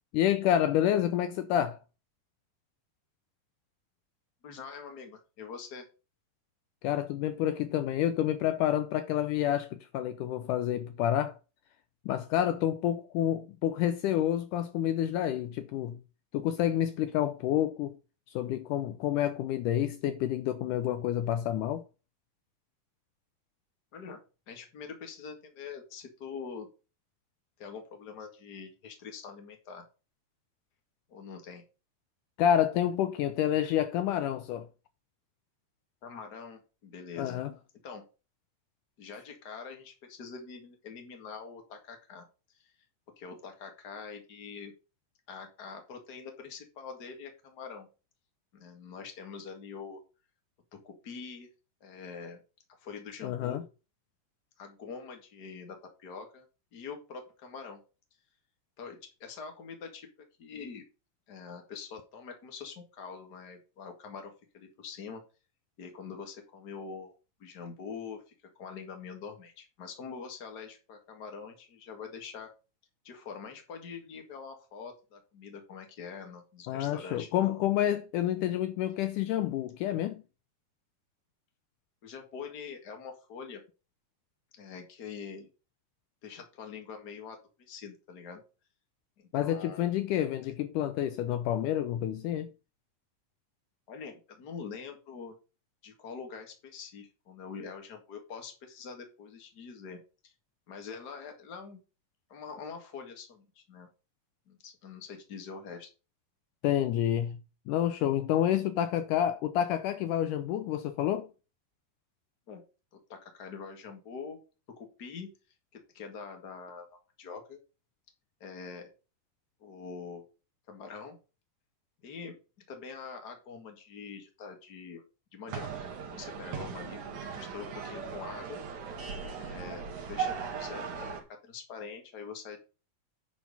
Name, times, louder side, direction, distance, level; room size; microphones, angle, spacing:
voice 1, 0.1-1.8 6.8-11.4 12.1-16.0 16.3-18.0 18.4-21.8 32.4-34.7 37.2-37.5 53.2-53.6 76.7-80.2 89.3-92.5 106.6-107.4 107.7-111.3, left 11 dB, 80° left, 2.0 m, -29 dB
voice 2, 4.4-5.8 23.9-26.7 27.6-29.9 31.1-31.6 36.0-37.4 37.8-38.0 39.0-42.3 42.5-42.7 43.2-44.7 45.3-47.9 48.5-50.0 50.7-51.5 51.8-52.4 52.7-53.6 54.6-56.5 56.7-57.8 58.8-60.1 60.4-60.8 61.3-65.2 65.8-67.1 67.4-68.2 68.6-72.5 73.0-77.6 82.0-83.6 84.6-85.5 86.2-88.4 89.2-90.0 93.9-95.3 95.8-100.3 100.7-101.8 102.3-103.9 104.5-105.9 112.5-112.6 112.9-114.4 114.8-115.3 115.7-116.9 117.2-117.6 118.4-118.9 119.6-120.3 120.7-121.2 122.0-122.4 122.7-125.0 125.3-127.0 127.3-128.6 129.4-131.1 131.4-132.6, left 5 dB, 35° left, 2.0 m, -44 dB
sound 1, 125.5-131.2, right 6 dB, 65° right, 3.2 m, -38 dB
10.0 x 4.6 x 5.4 m
omnidirectional pair, 3.9 m